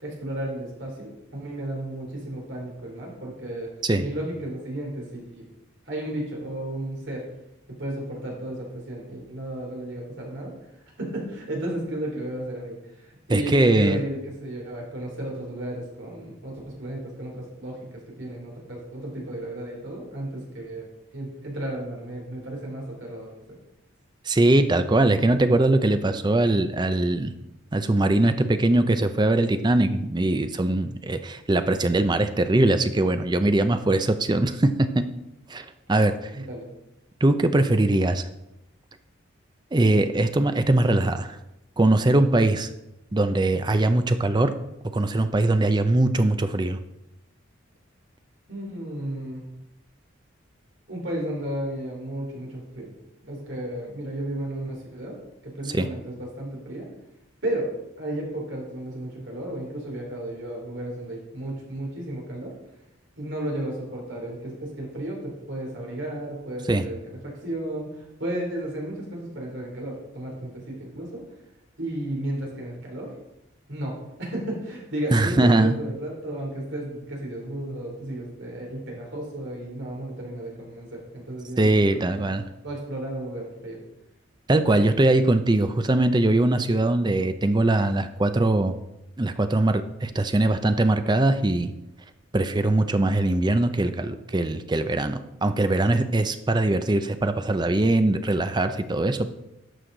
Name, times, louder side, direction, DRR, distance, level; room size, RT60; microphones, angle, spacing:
voice 1, 0.0-3.7 4.0-5.4 5.8-7.2 7.7-10.5 11.0-20.9 21.1-23.6 36.3-36.7 48.5-49.4 50.9-52.9 53.2-55.2 55.4-56.9 57.4-57.7 58.0-62.5 63.2-71.2 71.8-73.1 73.7-82.3 82.6-83.8, right 1 dB, 60° right, -2 dB, 3.1 m, -33 dB
voice 2, 13.3-14.0 24.2-27.3 27.7-35.1 35.5-36.3 37.2-38.3 39.7-41.4 41.8-42.7 43.1-44.5 44.9-46.8 55.7-55.9 66.7-66.9 75.1-75.8 81.6-82.4 84.5-88.7 89.2-91.7 92.3-99.3, right 2 dB, 20° right, 9 dB, 0.5 m, -21 dB
11.0 x 6.3 x 3.9 m, 0.90 s
head